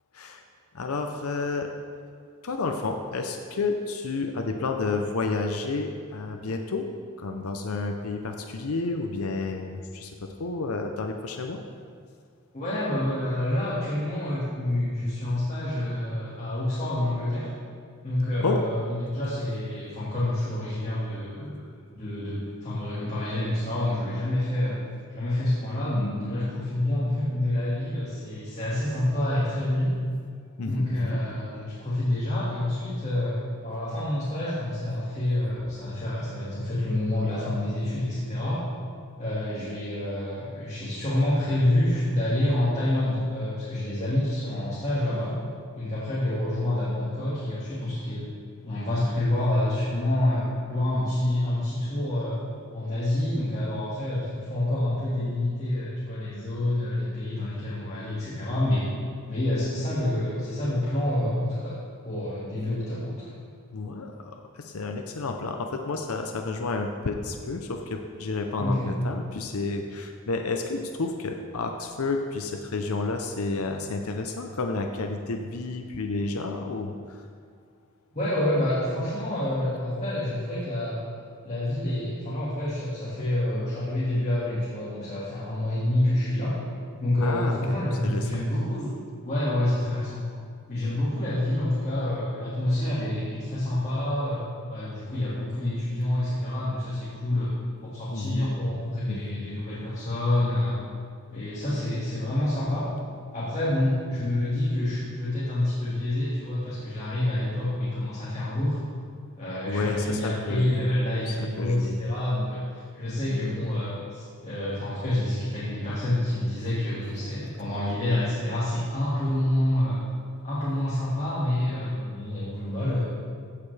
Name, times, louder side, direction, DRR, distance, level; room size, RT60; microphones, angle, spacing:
voice 1, 0.7-1.7 2.4-6.9 7.2-11.6 18.4-18.6 30.6-31.2 63.7-77.2 87.2-87.8 88.0-88.4 98.1-98.5 99.1-99.4 109.6-110.7 111.2-112.0 113.3-113.4, left 3 dB, 90° left, 4 dB, 0.7 m, -31 dB
voice 2, 12.5-17.5 18.0-21.7 21.9-24.8 25.1-29.9 30.6-38.6 39.2-45.3 45.8-48.3 48.6-52.4 52.7-58.9 59.3-61.8 62.0-63.4 68.6-68.9 78.1-81.0 81.4-86.6 87.0-90.2 90.7-94.4 94.7-97.5 97.8-100.8 101.3-102.9 103.3-108.8 109.4-120.0 120.4-123.0, left 1 dB, 35° left, -9 dB, 1.9 m, -27 dB
15.5 x 6.7 x 3.3 m, 2.1 s
head